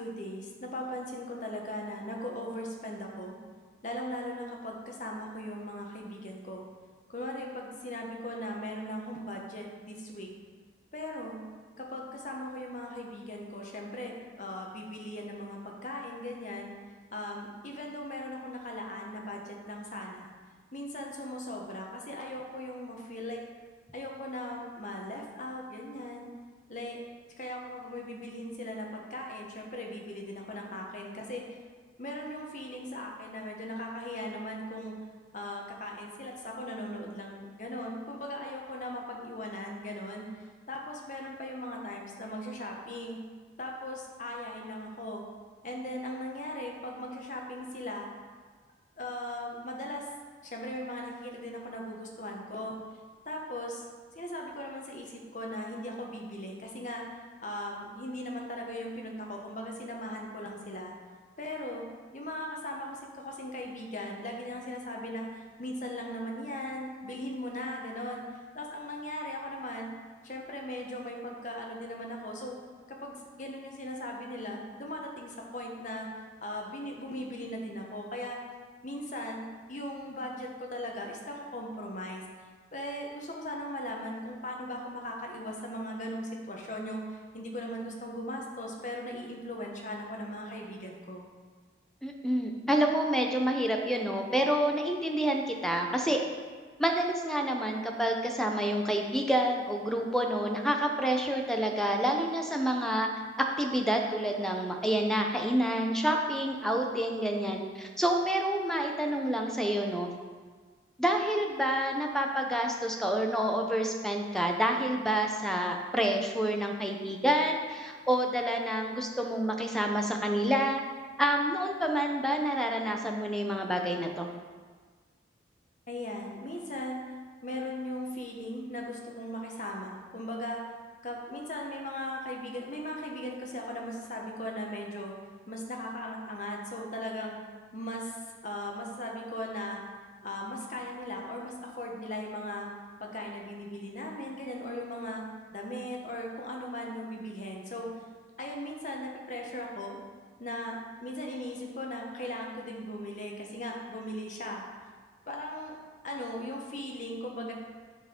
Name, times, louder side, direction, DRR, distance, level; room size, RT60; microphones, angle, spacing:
voice 1, 0.0-3.4 3.8-6.6 7.1-10.3 10.9-11.4 11.8-16.7 17.1-20.3 20.7-23.4 23.9-26.3 26.7-27.0 27.4-31.4 32.0-35.0 35.3-40.2 40.7-43.2 43.6-45.2 45.6-48.1 49.0-50.1 50.4-52.8 53.2-53.8 54.1-57.0 57.4-60.9 61.4-61.8 62.1-68.2 68.5-69.9 70.2-72.6 72.9-76.1 76.4-78.4 78.8-82.2 82.7-87.0 87.3-91.3 125.9-127.0 127.4-130.6 131.0-135.1 135.5-137.4 137.7-138.1 138.4-139.8 140.2-142.7 143.0-145.2 145.5-147.9 148.4-150.0 150.4-154.7 155.3-157.5, left 1 dB, 45° left, 1 dB, 1.2 m, -38 dB
voice 2, 92.0-96.2 96.8-103.1 103.6-110.1 111.0-120.8 121.2-124.3, right 1 dB, 5° left, 2 dB, 0.7 m, -28 dB
10.5 x 4.6 x 4.4 m, 1.5 s
head